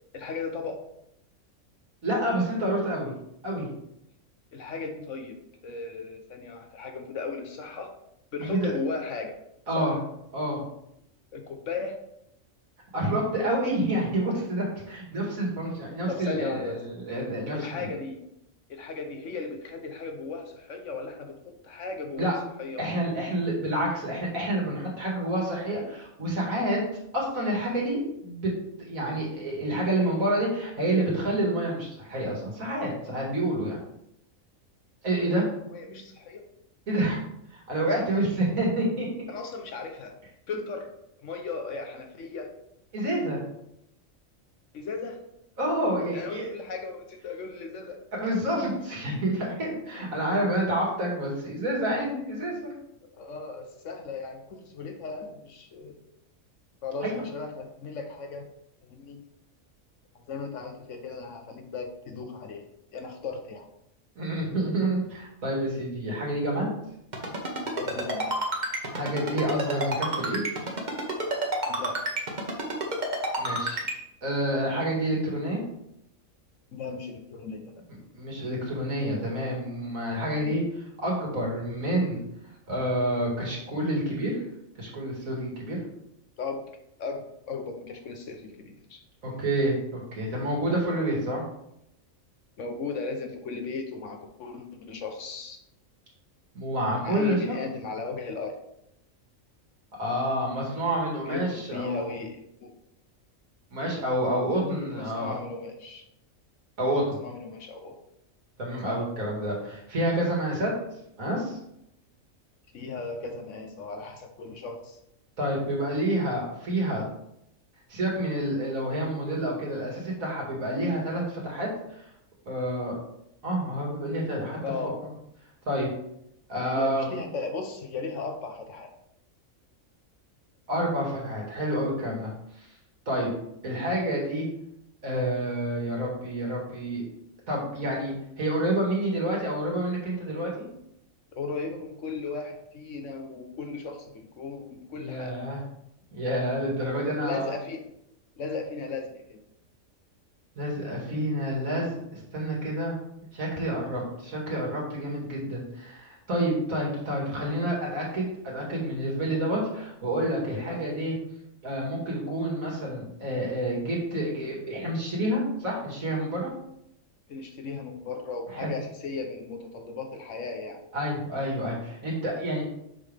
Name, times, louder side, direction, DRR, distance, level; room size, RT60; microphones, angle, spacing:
voice 1, 0.1-0.8 4.5-5.4 5.6-7.9 8.3-9.4 9.7-10.0 11.3-12.0 16.1-16.8 17.5-18.2 18.7-22.3 22.6-22.8 35.4-36.4 39.3-40.1 40.5-40.9 41.2-42.5 44.7-45.2 46.1-48.0 50.1-50.2 53.1-56.0 56.8-58.4 58.8-59.2 60.1-62.6 62.9-63.7 67.6-68.4 71.7-72.0 76.7-77.8 80.3-80.5 86.4-86.6 87.0-89.0 92.6-95.6 96.9-98.6 101.3-102.7 104.6-106.0 107.2-108.0 108.8-109.1 111.3-111.5 112.7-115.0 124.6-125.0 126.6-128.9 141.3-145.4 147.2-147.8 148.4-149.4 155.5-155.8 160.5-160.9 167.3-170.8, left 4 dB, 65° left, 5 dB, 1.2 m, -36 dB
voice 2, 2.0-3.1 3.4-3.7 8.5-8.7 9.7-10.0 10.3-10.6 12.9-17.9 22.2-22.3 22.8-26.8 27.1-33.8 35.0-35.5 36.9-37.2 37.5-39.3 42.9-43.4 45.6-46.5 48.2-52.7 57.0-57.1 64.2-66.7 68.9-70.4 73.4-73.8 74.2-75.6 78.1-80.6 81.0-82.2 82.7-84.4 84.8-85.8 89.2-91.4 96.5-97.6 100.0-102.2 103.7-105.3 106.8-107.2 108.6-110.7 111.2-111.5 115.4-117.0 117.9-122.0 122.5-123.0 123.4-125.1 125.7-125.9 126.5-127.1 130.7-132.3 132.6-132.7 133.1-133.3 133.6-134.5 135.0-137.0 137.5-140.7 144.9-145.6 146.1-147.5 150.6-153.0 153.3-161.1 161.6-166.5 168.5-168.7 170.9-172.6, right 1 dB, 80° right, -3 dB, 2.6 m, -28 dB
Ringtone, 67.1-73.9, right 2 dB, 35° right, 1.2 m, -29 dB
7.3 x 5.7 x 3.5 m, 0.80 s
omnidirectional pair, 1.4 m